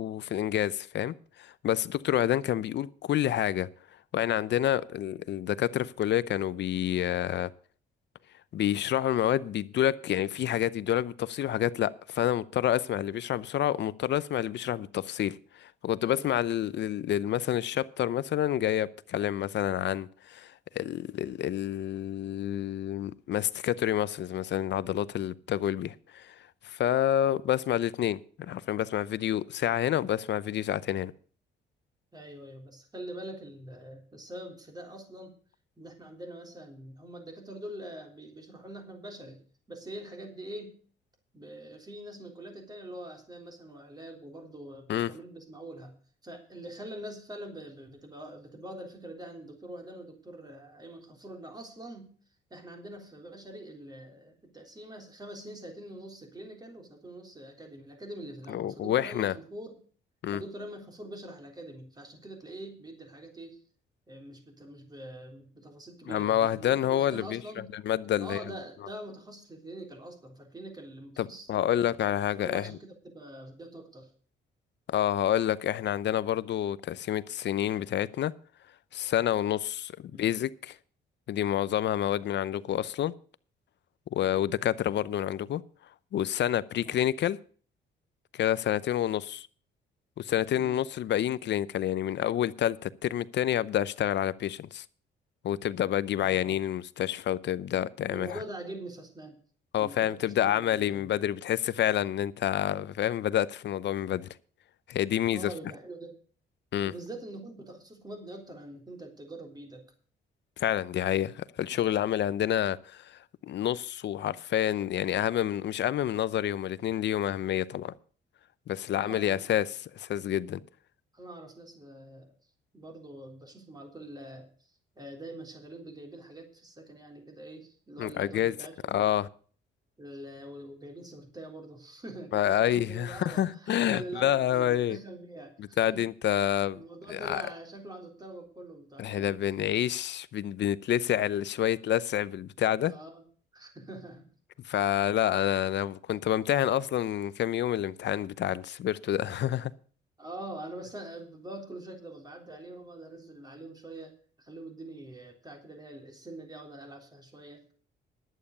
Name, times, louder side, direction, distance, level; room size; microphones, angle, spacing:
voice 1, 0.0-3.7 4.1-7.5 8.5-26.3 26.6-28.2 28.5-31.1 44.9-45.1 58.5-59.3 60.2-60.4 66.1-67.4 67.7-68.4 71.2-72.7 74.9-78.3 78.9-79.9 80.2-80.8 81.3-83.1 84.1-85.6 86.1-87.4 88.3-89.5 90.2-94.8 95.4-98.3 99.7-104.3 104.9-105.5 106.7-106.9 110.6-117.9 118.7-120.6 128.0-128.5 128.9-129.3 132.3-135.0 135.6-136.8 137.1-137.4 139.0-142.9 144.6-149.7, left 11 dB, 60° left, 0.7 m, -28 dB
voice 2, 16.0-16.4 32.1-35.3 35.8-39.4 39.7-40.7 41.3-45.9 46.2-52.1 52.5-59.8 60.3-63.6 64.1-67.7 68.2-72.0 72.4-74.1 80.1-80.2 82.3-82.4 84.2-84.5 86.7-87.0 90.5-90.8 96.1-96.6 98.0-99.4 99.8-101.1 105.3-106.1 106.8-109.8 118.9-119.4 121.1-122.3 122.7-124.5 125.0-129.1 130.0-136.1 136.7-139.4 142.8-143.2 143.5-144.2 150.2-157.7, right 1 dB, 20° right, 3.7 m, -44 dB
11.0 x 8.6 x 6.7 m
cardioid pair, 90°, 20 cm